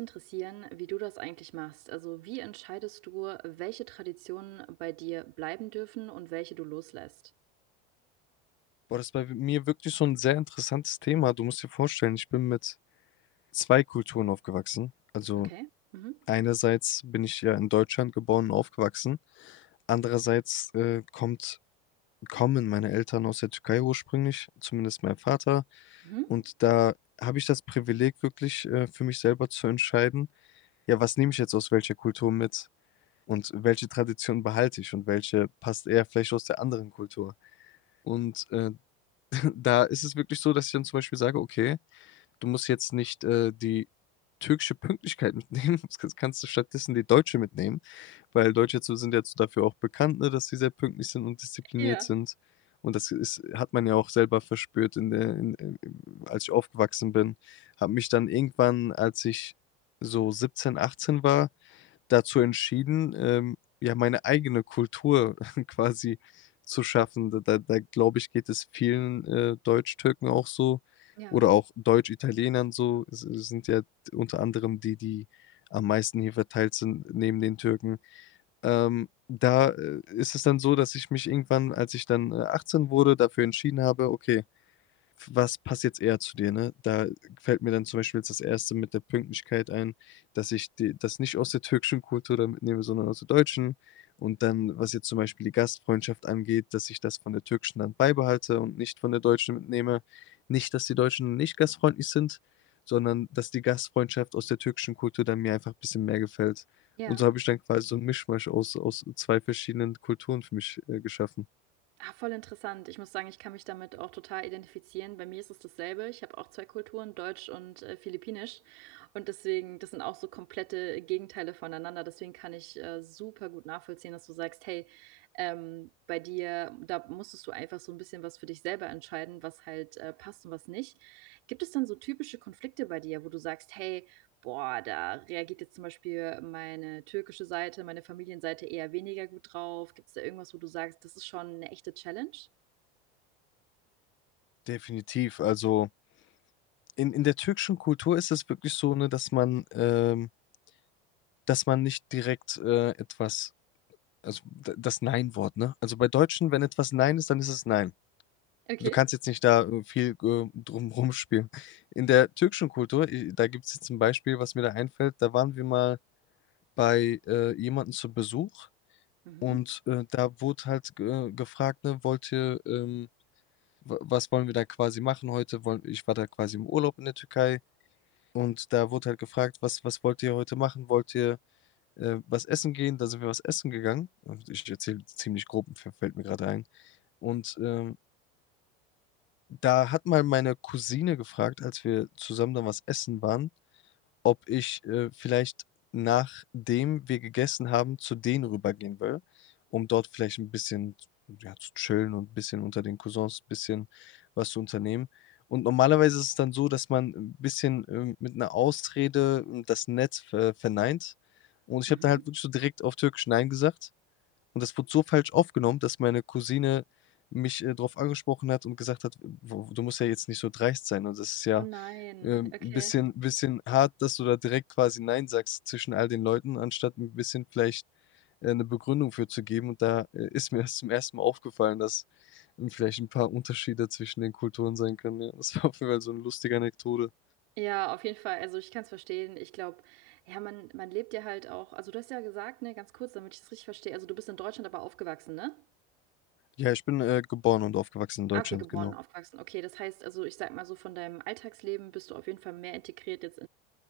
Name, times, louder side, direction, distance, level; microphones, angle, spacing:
voice 1, 0.0-7.1 15.4-16.2 26.0-26.4 51.8-52.1 71.2-71.5 107.0-107.3 112.0-142.5 158.7-159.0 169.2-169.6 211.9-212.2 221.5-222.9 237.6-245.6 248.3-253.5, right 25 dB, 75° right, 4.8 m, -38 dB
voice 2, 8.9-12.7 13.5-15.5 16.3-21.6 22.3-26.0 26.3-26.9 27.2-30.3 30.9-32.7 33.3-37.3 38.1-38.8 39.3-43.9 44.4-52.3 52.8-55.9 56.3-59.5 60.0-63.5 63.8-70.8 71.3-73.8 74.1-75.2 75.7-78.3 78.6-84.4 85.2-87.1 87.4-93.7 94.2-100.2 100.5-102.4 102.9-106.6 107.1-111.3 144.7-145.9 147.0-150.3 151.5-152.9 153.2-153.5 154.2-157.9 158.8-166.0 166.8-168.7 169.4-173.1 173.9-177.6 178.3-181.4 182.0-186.6 187.2-187.9 189.6-193.5 194.2-195.5 195.9-199.2 199.7-200.9 201.4-205.1 205.5-211.1 211.7-213.7 214.5-216.8 217.3-221.6 222.2-227.8 228.4-232.0 232.3-237.1 246.6-248.9, left 14 dB, 40° left, 1.4 m, -28 dB
supercardioid pair, 125°, 30 cm